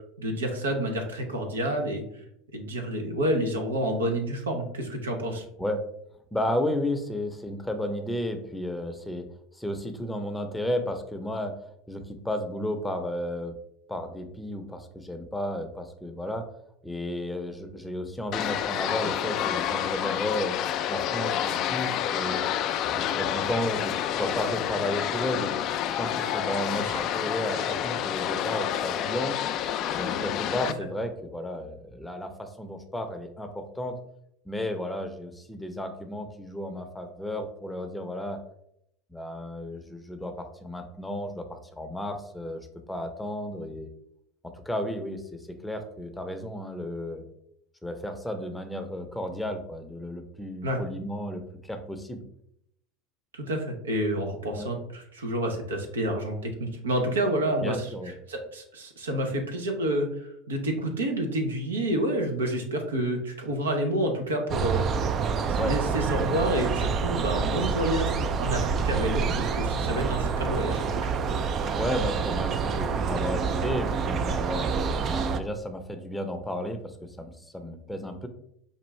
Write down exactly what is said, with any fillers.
de dire ça de manière très cordiale et et de dire les ouais, les au revoir en bonne et due forme. Qu'est-ce que tu en penses? Ouais. Bah, oui, oui, c'est c'est une très bonne idée et puis, heu, c'est c'est aussi tout dans mon intérêt parce que moi, je quitte pas ce boulot par, heu, par dépit ou parce que j'aime pas, heu, parce que voilà et heu, je j'ai aussi envie de mettre en avant le fait que quand je reviendrai, heu, en France et je serai content de pouvoir pas retravailler pour eux donc je pense qu'il faut vraiment mettre intérêt à chacun que le départ il se passe bien. Donc quelque part, c'est vrai que voilà, heu, la la façon dont je pars, elle est importante mais voilà, j'ai aussi des arguments qui jouent en ma faveur pour leur dire: «Voilà, ben, je je dois partir maintenant, je dois partir en mars, heu, je peux pas attendre» et en tout cas, oui, oui, c'est c'est clair que tu as raison, hein, le je vais faire ça de manière, heu, cordiale, quoi, de le le plus Ouais. poliment, le plus clair possible. Tout à fait et en repensant tou toujours à cet aspect argent technique. Mais en tout cas, voilà, moi Bien ç sûr, ouais. ça ç ça m'a fait plaisir de de t'écouter, de t'aiguiller et ouais, j bah, j'espère que tu trouveras les mots en tout cas pour, heu, pour Ouais. dire ces au revoir et surtout, bah, bon voyage en Afrique à vélo parce que ça va être un super voyage. Ouais, bah, je te remercie beaucoup de m'avoir écouté et puis, bah, déjà ça m'a fait du bien d'en parler parce que ça me ça me pèse un peu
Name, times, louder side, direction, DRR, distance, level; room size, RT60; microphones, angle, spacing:
voice 1, 0.2-2.0 2.5-5.4 26.8-26.9 50.6-50.8 53.3-57.9 58.3-64.9 65.5-71.1, right 1 dB, 90° right, 4 dB, 0.7 m, -29 dB
voice 2, 6.3-9.3 9.5-13.5 13.9-16.5 16.8-20.6 20.9-22.4 22.8-25.5 26.0-29.4 29.9-34.0 34.5-38.4 39.1-43.9 44.4-47.2 47.8-52.3 54.6-54.7 57.6-58.1 65.6-65.7 71.7-78.3, left 1 dB, 5° left, 6 dB, 0.6 m, -33 dB
washington mono naturalhistory sealifelong, 18.3-30.7, left 10 dB, 50° left, 0.3 m, -29 dB
sound 1, 64.5-75.4, right 5 dB, 40° right, 0.3 m, -27 dB
5.4 x 2.4 x 3.1 m, 0.74 s
hypercardioid pair, 85°, 0 cm